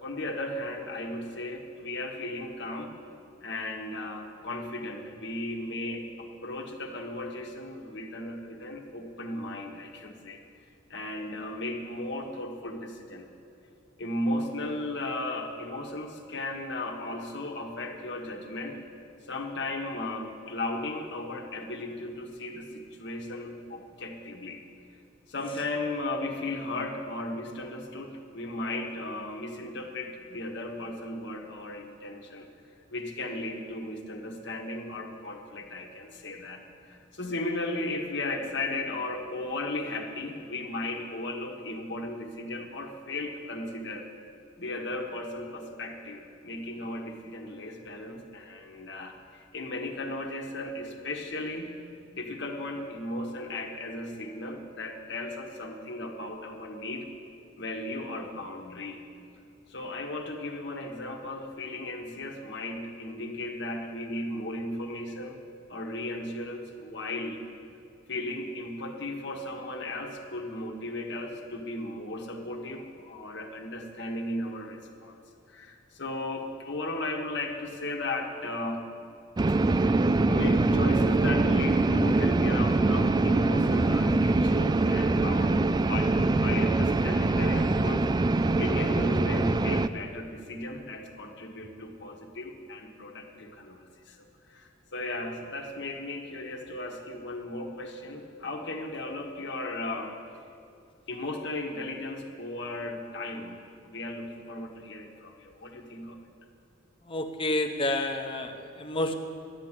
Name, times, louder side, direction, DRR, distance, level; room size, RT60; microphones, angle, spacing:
voice 1, 0.0-2.9 3.4-10.4 10.9-13.3 14.0-18.8 19.3-24.6 25.3-32.5 32.9-44.1 44.6-51.7 52.1-57.1 57.6-59.0 59.7-65.4 65.7-67.4 68.1-75.2 75.5-78.8 79.6-79.9 80.3-88.1 88.6-100.2 101.1-106.2, left 2 dB, 65° left, 2 dB, 1.5 m, -36 dB
sound 1, 79.4-89.9, right 2 dB, 20° right, 0.3 m, -24 dB
voice 2, 107.1-109.1, left 1 dB, 30° left, 5 dB, 1.0 m, -29 dB
12.0 x 7.5 x 9.8 m, 2.6 s
head